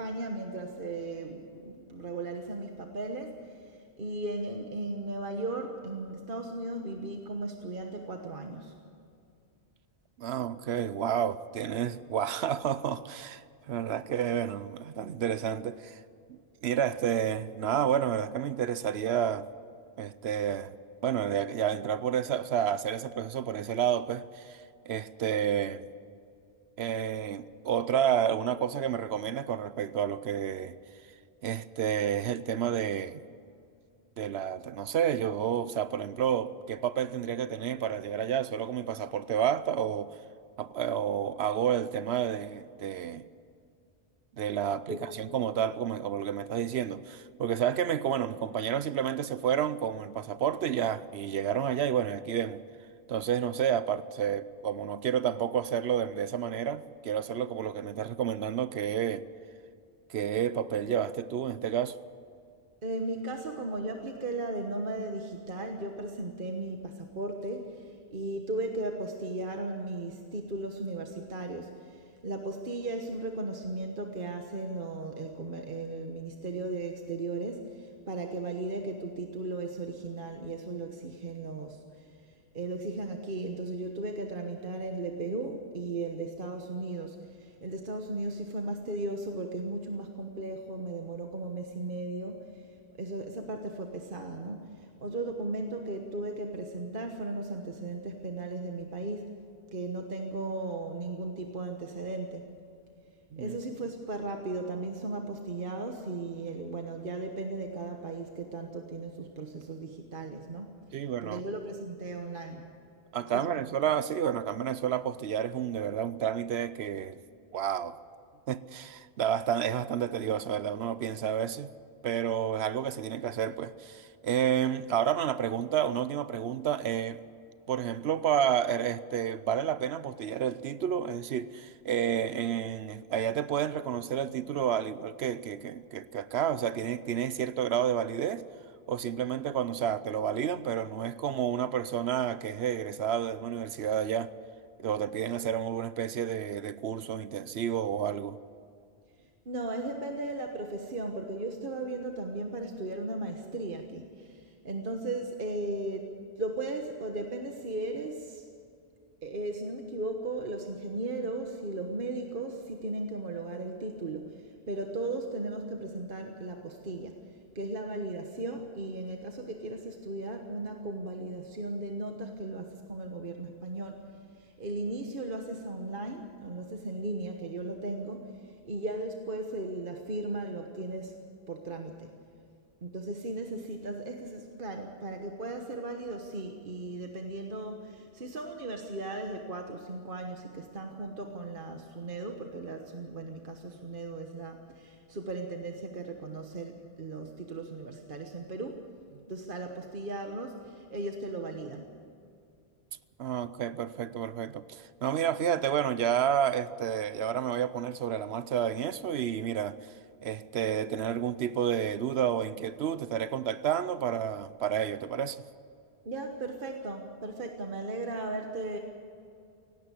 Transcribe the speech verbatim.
Mientras eh, regularizan mis papeles, y en, en Nueva York, en Estados Unidos, viví como estudiante cuatro años. Ah, ok, wow, tienes, wow, la verdad que, bueno, bastante interesante. Mira, este, nada, bueno, la verdad es que me interesaría, este, bueno, ya, ya entrar por esa, o sea, hacer ese proceso por ese lado, pues, este, eh, otra, una cosa que me recomiendas con respecto a lo que, este, es el tema de, de la, no sé, yo, o sea, por ejemplo, ¿qué papel tendría que tener para llegar allá? ¿Solo con mi pasaporte basta o, o hago el tema de, de de la aplicación como tal, como, como lo que me estás diciendo? Porque sabes que mis, bueno, mis compañeros simplemente se fueron con el pasaporte y ya, y llegaron allá y bueno, y aquí vemos. Entonces, no sé, aparte, como no quiero tampoco hacerlo de, de esa manera, quiero hacerlo como lo que me estás recomendando, que, ¿qué papel llevaste tú en este caso? En mi caso, como yo apliqué la de nómada digital, yo presenté mi pasaporte y tuve que apostillar mis títulos universitarios. La apostilla es un reconocimiento que hace lo- el, comer- el Ministerio de Exteriores para que valide que tu título es original, y eso lo exigen los, eh, lo exigen aquí. Entonces yo tuve que tramitar el de Perú y el de Estados Unidos. El de Estados Unidos sí fue más tedioso porque es mucho más complejo, me demoró como mes y medio. Eso, esa parte fue pesada, ¿no? Otro documento que tuve que presentar fueron los antecedentes penales de mi país, que no tengo ningún tipo de antecedente. Eso sí fue súper rápido, también son apostillados y eh, bueno, ya depende de cada país que tanto tienen sus procesos digitales, ¿no? Sí, Porque yo lo bueno. presenté online. Acá en Sí. Venezuela, sí, bueno, acá en Venezuela apostillar es un, de verdad, un trámite que, wow, da bastante, es bastante tedioso, ¿verdad? Uno lo piensa a veces, pero es algo que se tiene que hacer, pues. Eh, ahora para la pregunta, una última pregunta, eh, por ejemplo, pa- este, ¿vale la pena apostillar el título? Es decir, eh, en- allá te pueden reconocer el título al igual que, que, que, que- que acá, o sea, tiene, tiene cierto grado de validez. O simplemente cuando, o sea, te lo validan, pero no es como una persona que es egresada de una universidad allá, o te piden hacer alguna especie de, de curso intensivo o algo. No, es depende de la profesión, porque yo estaba viendo también para estudiar una maestría aquí. Entonces, eh, lo puedes, o depende si eres, eh, si no me equivoco, los ingenieros y los médicos sí tienen que homologar el título, pero todos tenemos que presentar la apostilla, que es la validación, y en el caso que quieras estudiar, una convalidación de notas que lo haces con el gobierno español. El inicio lo haces online, lo haces en línea, que yo lo tengo, y ya después el- la firma lo obtienes por trámite. Entonces sí necesitas, es que es claro, para que pueda ser válido sí, y dependiendo, si son universidades de cuatro o cinco años y que están junto con la SUNEDU, porque la, Sun- bueno, en mi caso SUNEDU es la superintendencia que reconoce los títulos universitarios en Perú, entonces al apostillarlos, ellos te lo validan. Ah, ok, perfecto, perfecto. No, mira, fíjate, bueno, ya, este, y ahora me voy a poner sobre la marcha en eso y mira, este, tener algún tipo de duda o inquietud, te estaré contactando para, para ello, ¿te parece? Ya, perfecto, perfecto, me alegra haberte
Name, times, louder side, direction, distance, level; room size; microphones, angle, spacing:
voice 1, 0.0-8.7 44.9-45.0 62.8-99.4 99.7-102.5 103.4-112.7 113.3-113.7 149.4-158.4 159.2-174.0 174.3-181.2 181.5-182.1 182.8-198.9 199.3-201.9 216.0-218.8, right 2 dB, 55° right, 1.4 m, -36 dB
voice 2, 10.2-16.0 16.3-19.5 20.0-20.7 21.0-25.8 26.8-30.8 31.4-33.2 34.2-40.2 40.6-43.2 44.4-52.6 53.1-59.3 60.1-62.0 103.3-103.6 110.9-111.4 113.1-117.2 117.5-118.0 118.5-121.7 122.0-127.2 127.7-138.4 138.9-144.3 144.8-148.4 203.2-209.8 210.2-215.4, right 9 dB, 90° right, 1.0 m, -30 dB
17.5 x 17.5 x 8.4 m
omnidirectional pair, 1.0 m